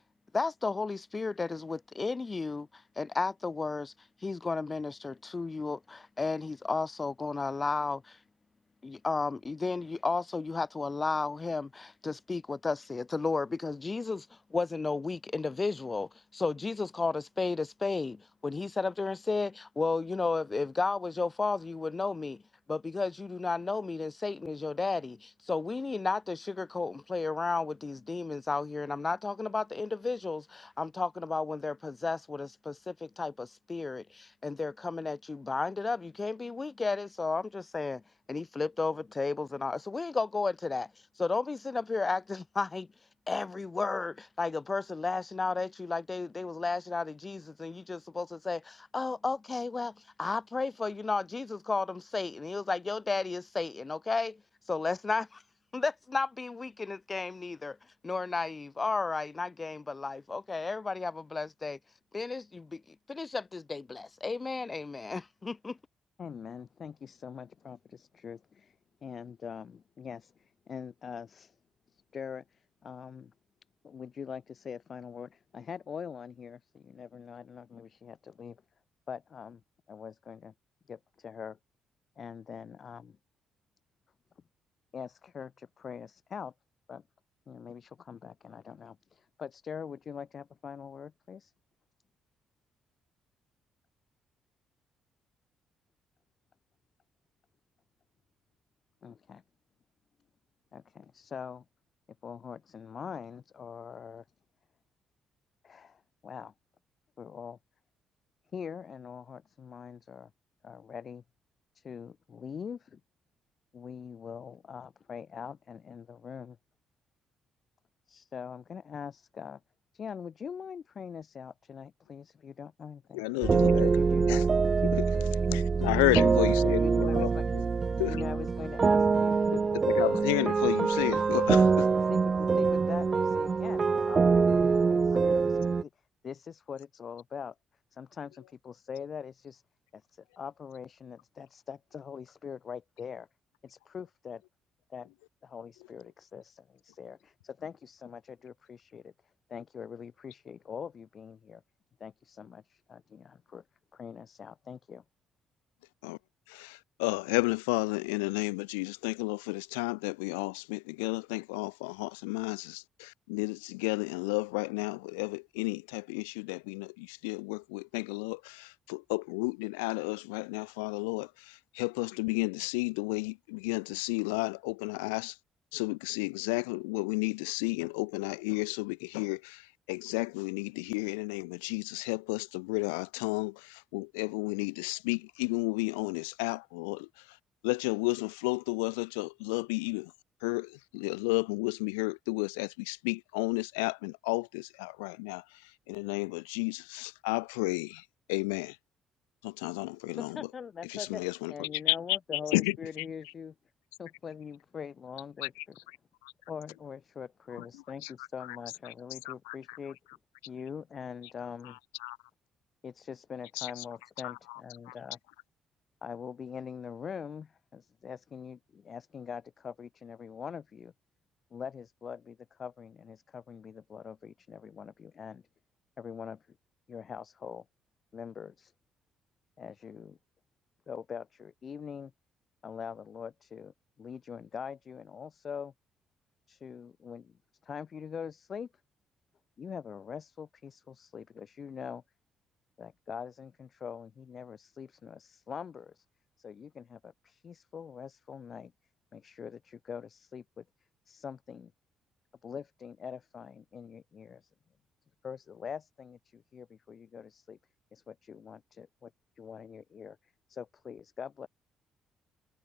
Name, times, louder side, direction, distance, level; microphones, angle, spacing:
voice 1, 0.3-3.9 4.2-8.2 8.8-22.4 22.7-38.0 38.3-40.9 41.2-42.9 43.3-54.4 54.7-55.4 55.7-57.8 58.0-61.8 62.1-65.8, left 4 dB, 30° left, 1.6 m, -33 dB
voice 2, 66.2-68.8 69.0-71.6 72.1-73.3 73.8-78.6 79.1-79.6 79.9-80.5 80.9-81.6 82.2-83.2 84.9-86.5 86.9-87.0 87.5-91.5 99.0-99.4 100.7-101.6 102.2-104.2 105.6-106.5 107.2-107.6 108.5-110.3 110.6-111.2 111.7-113.0 113.7-116.6 118.1-119.6 119.9-123.5 123.9-124.5 124.8-124.9 125.5-125.6 126.7-127.4 128.1-129.8 132.1-135.9 136.2-137.5 137.9-139.6 139.9-143.3 143.6-144.4 144.9-145.1 145.4-149.1 149.5-151.6 152.0-153.6 153.9-155.0 200.2-201.2 201.5-203.5 204.0-205.5 206.5-210.0 210.5-211.8 212.8-215.2 216.0-220.9 221.5-225.4 226.0-226.5 226.9-227.6 228.1-228.7 229.6-230.2 230.9-232.1 232.6-235.7 236.5-237.3 237.6-238.7 239.6-242.0 242.8-246.0 246.4-248.7 249.1-250.6 251.1-251.7 252.4-254.5 255.2-257.6 257.9-259.1 259.4-261.5, left 7 dB, 50° left, 0.7 m, -43 dB
voice 3, 123.1-123.9 124.2-124.5 124.8-127.3 128.0-128.2 129.5-129.6 129.9-131.9 156.0-156.2 156.5-175.4 175.7-187.4 187.6-190.1 190.4-198.8 199.4-200.4 200.9-203.1 205.4-205.7 206.2-206.3 207.6-207.7 208.0-208.6 208.8-208.9 209.2-209.8 211.6-212.2 213.5-213.8 214.2-215.0, left 31 dB, 90° left, 0.5 m, -32 dB
sound 1, 123.4-135.8, right 5 dB, 40° right, 0.3 m, -25 dB
hypercardioid pair, 50°, 0 cm